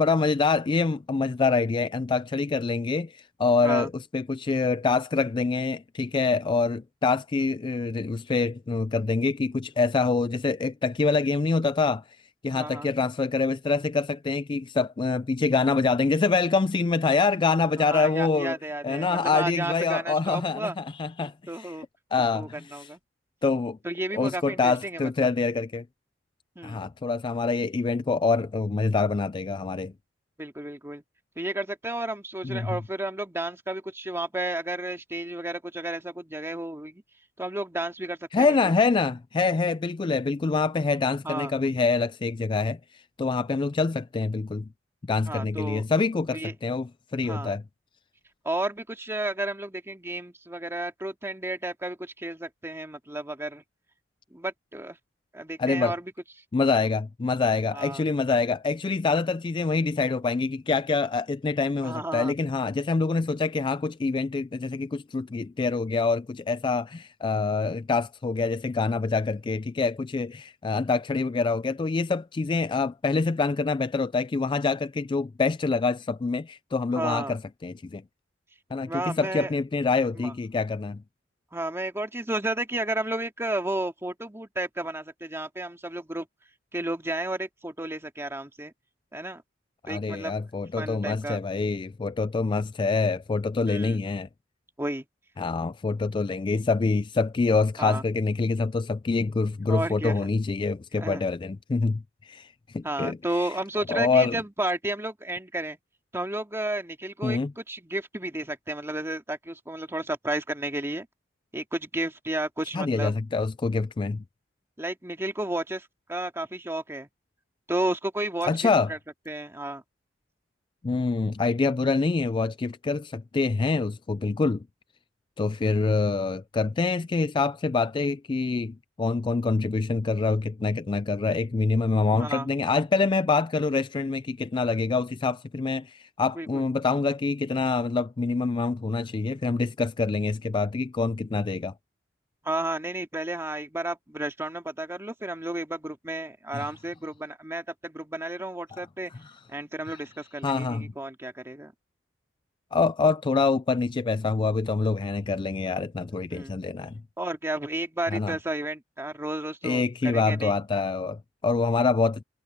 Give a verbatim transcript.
बड़ा मजेदार, ये मजेदार आइडिया है, अंताक्षरी कर लेंगे और हाँ उस पे कुछ टास्क रख देंगे। ठीक है, और टास्क की अ, उस पे अ, कर देंगे कि कुछ ऐसा हो जैसे एक तकिया वाला गेम नहीं होता था कि हाँ हाँ तकिया हाँ ट्रांसफर करे, इस तरह से कर सकते हैं कि सब अ, पीछे गाना बजा देंगे, जैसे वेलकम सीन में था यार, गाना बजा रहा हाँ, है या, वो, याद है याद है ना, है मतलब आज आरडीएक्स यहाँ भाई, पे गाना और, स्टॉप हुआ और तो उसको वो आ, करना होगा। तो तो ये भी वो उसको काफी इंटरेस्टिंग टास्क है थोड़ा मतलब। देर करके, हम्म। हाँ थोड़ा सा हमारा ये इवेंट को और अ, मजेदार बना देगा हमारे। बिल्कुल बिल्कुल। तो ये कर सकते हैं, और हम सोच रहे हैं, और हम्म। फिर हम लोग डांस का भी कुछ वहाँ पे अगर स्टेज वगैरह कुछ अगर ऐसा कुछ जगह हो होगी तो हम लोग डांस भी कर सकते हैं है ना, बिल्कुल। है ना, है है बिल्कुल है, बिल्कुल वहां पे है, डांस करने हाँ का भी है, अलग से एक जगह है, तो वहां पे हम लोग चल सकते हैं बिल्कुल, डांस हाँ करने के लिए तो सभी को कर तो ये सकते हैं, वो फ्री होता हाँ, है। और भी कुछ अगर हम लोग देखें गेम्स वगैरह, ट्रूथ एंड डेयर टाइप का भी कुछ खेल सकते हैं मतलब अगर, बट देखते अरे हैं बड़ और भी कुछ। मजा आएगा, मजा आएगा, हाँ एक्चुअली मजा आएगा, एक्चुअली ज्यादातर चीजें वहीं डिसाइड हो पाएंगी कि क्या क्या इतने टाइम में हो हाँ सकता है, हाँ लेकिन हाँ जैसे हम लोगों ने सोचा कि हाँ कुछ इवेंट जैसे कि कुछ ट्रूथ टेयर हो गया और कुछ ऐसा टास्क हो गया जैसे गाना बजा करके, ठीक है, कुछ अ, अंताक्षरी वगैरह हो गया, तो ये सब चीजें अ, पहले से प्लान करना बेहतर होता है कि वहां जा करके जो बेस्ट लगा सब में, तो हम लोग वहां कर हाँ सकते हैं चीजें, है ना, क्योंकि हाँ सबकी मैं अपनी अपनी राय होती है हाँ कि क्या करना है। हाँ मैं एक और चीज सोच रहा था कि अगर हम लोग एक वो फोटो बूथ टाइप का बना सकते हैं जहाँ पे हम सब लोग ग्रुप के लोग जाएं और एक फोटो ले सके आराम से, है ना, तो एक अरे मतलब यार फोटो तो फन टाइप मस्त का। है भाई, फोटो तो मस्त है, फोटो तो लेनी हम्म। ही है। वही। हाँ फोटो तो लेंगे ही सभी, सबकी, और खास हाँ करके निखिल के साथ तो सबकी एक ग्रुप ग्रुप और फोटो क्या होनी चाहिए उसके बर्थडे वाले दिन। हाँ तो हम सोच रहे हैं कि और जब पार्टी हम लोग एंड करें तो हम लोग अ, निखिल को एक हम्म, कुछ गिफ्ट भी दे सकते हैं मतलब जैसे ताकि उसको मतलब थोड़ा सरप्राइज करने के लिए एक कुछ गिफ्ट या कुछ क्या दिया जा मतलब, सकता है उसको गिफ्ट में? लाइक निखिल को वॉचेस का काफी शौक है तो उसको कोई वॉच अच्छा, गिफ्ट कर सकते हैं। हाँ हम्म, आइडिया बुरा नहीं है, वॉच गिफ्ट कर सकते हैं उसको बिल्कुल। तो फिर अ, करते हैं इसके हिसाब से बातें कि कौन कौन कंट्रीब्यूशन कर रहा है, कितना कितना कर रहा है, एक मिनिमम अमाउंट रख हाँ देंगे, आज पहले मैं बात करूँ रेस्टोरेंट में कि कितना लगेगा, उस हिसाब से फिर मैं आप अ, बिल्कुल। बताऊंगा कि कितना मतलब मिनिमम अमाउंट होना चाहिए, फिर हम डिस्कस कर लेंगे इसके बाद कि कौन कितना देगा। हाँ हाँ नहीं नहीं पहले हाँ एक बार आप रेस्टोरेंट में पता कर लो फिर हम लोग एक बार ग्रुप में आराम से ग्रुप बना, मैं तब तक ग्रुप बना ले रहा हूँ व्हाट्सएप पे, एंड फिर हम लोग डिस्कस कर हाँ लेंगे हाँ, कि, कि कौन क्या करेगा। और, और थोड़ा ऊपर नीचे पैसा हुआ भी तो हम लोग है ना कर लेंगे यार, इतना थोड़ी हम्म। टेंशन लेना है और क्या, अब एक बार है ही तो ना, ऐसा इवेंट रोज रोज तो एक ही करेंगे बार तो नहीं। आता है, और और वो हमारा बहुत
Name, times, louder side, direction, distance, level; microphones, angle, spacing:
voice 1, 0.0-12.0 12.4-18.6 18.8-21.8 22.1-22.9 23.4-23.8 24.1-25.8 26.6-29.9 32.4-32.8 38.3-42.8 43.2-44.7 45.1-47.6 55.6-55.9 56.5-78.0 78.7-81.0 89.8-94.3 95.4-102.5 102.7-103.5 103.9-104.4 107.2-107.5 112.7-114.2 118.4-118.9 120.8-124.6 125.4-141.7 146.5-146.7 148.7-148.8 150.4-150.9 152.7-157.0 158.1-158.4 159.6-162.2, left 4 dB, 25° left, 0.3 m, -25 dB
voice 2, 12.5-12.9 17.8-20.8 21.5-21.9 22.3-23.0 23.8-25.3 26.6-26.9 30.4-31.0 31.4-37.0 37.4-38.6 41.2-41.5 45.3-45.8 46.3-46.5 47.2-47.5 48.4-53.6 54.3-55.0 55.3-56.1 57.7-58.0 61.8-62.3 76.9-77.4 78.9-79.5 80.2-80.3 81.5-86.3 86.7-88.7 89.1-89.4 89.9-90.4 90.7-91.4 93.7-94.0 94.8-95.1 97.8-98.0 99.7-100.3 100.9-101.2 102.8-105.8 106.1-111.1 111.5-113.2 114.8-117.1 117.7-118.5 118.9-119.0 119.3-119.8 132.2-132.5 136.3-136.6 142.4-149.1 149.5-151.7 156.3-156.5 157.2-160.5, right 1 dB, 15° right, 2.2 m, -32 dB
head